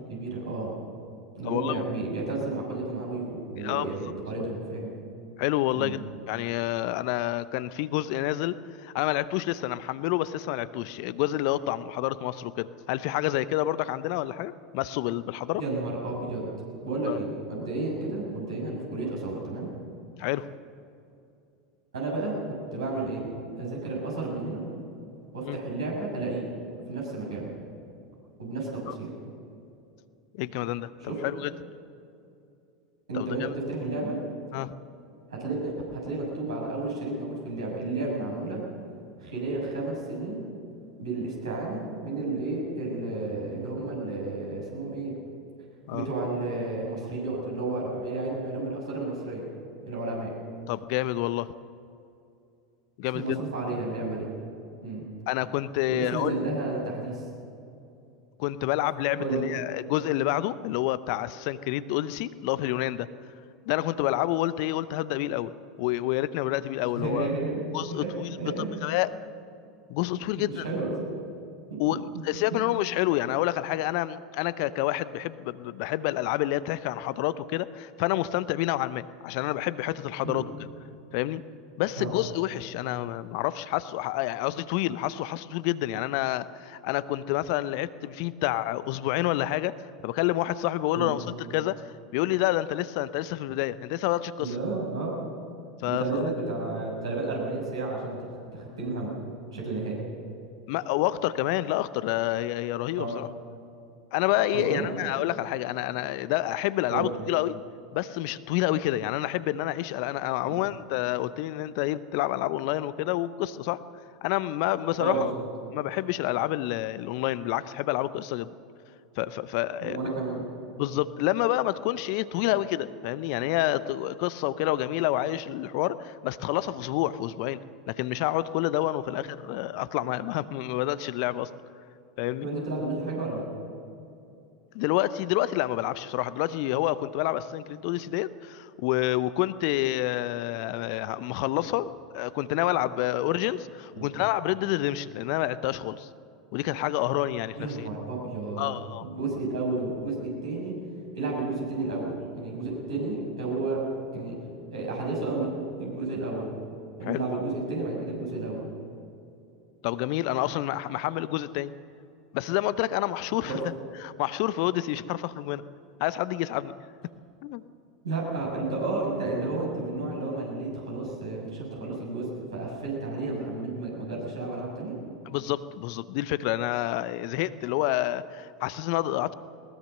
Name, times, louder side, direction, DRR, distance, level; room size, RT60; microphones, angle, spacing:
voice 1, 0.1-0.7 1.4-4.9 5.7-6.0 15.5-16.5 16.8-19.7 21.9-22.4 22.7-23.3 23.6-24.6 25.3-26.5 26.9-27.5 28.4-29.1 31.1-31.2 33.1-34.2 35.3-38.6 39.2-40.4 41.0-45.2 45.9-49.5 49.8-50.3 53.1-54.3 54.8-55.1 55.9-57.2 59.2-59.5 66.9-67.6 68.0-68.1 68.4-68.7 70.4-70.9 71.7-71.8 72.5-72.6 80.2-80.3 82.0-82.1 90.9-91.1 94.4-95.2 95.9-99.1 99.5-100.0 102.9-103.1 104.5-104.9 106.9-107.1 110.5-110.6 115.0-115.4 119.8-120.4 129.1-129.2 132.4-133.4 143.9-144.1 147.6-148.7 149.0-150.8 151.2-153.8 154.1-154.3 154.7-155.5 155.8-156.5 157.0-158.6 163.5-163.6 168.0-175.0, right 3 dB, 80° right, -3 dB, 6.7 m, -32 dB
voice 2, 1.4-1.8 3.6-3.9 5.4-15.6 17.1-17.2 20.2-20.5 25.4-25.6 28.9-29.0 30.3-31.5 33.1-33.5 34.5-34.7 45.9-46.1 50.7-51.5 53.0-53.4 55.3-56.4 58.4-63.1 63.7-65.5 65.8-67.4 67.7-68.4 68.8-69.1 69.9-70.6 71.8-80.5 81.1-81.4 81.8-89.8 90.0-91.2 91.5-94.5 95.8-96.3 100.7-103.3 104.1-107.6 107.9-113.8 114.2-115.3 115.7-118.5 119.2-120.0 120.8-127.6 127.9-131.5 132.2-132.5 134.7-146.1 146.5-147.9 148.6-149.0 157.1-157.2 159.8-161.7 162.3-163.7 164.0-165.6 166.0-166.7 167.4-167.6 175.3-179.3, left 15 dB, 55° left, 16 dB, 0.7 m, -28 dB
21.0 x 19.0 x 6.8 m, 2.6 s
figure-of-eight pair, 80°, 3 cm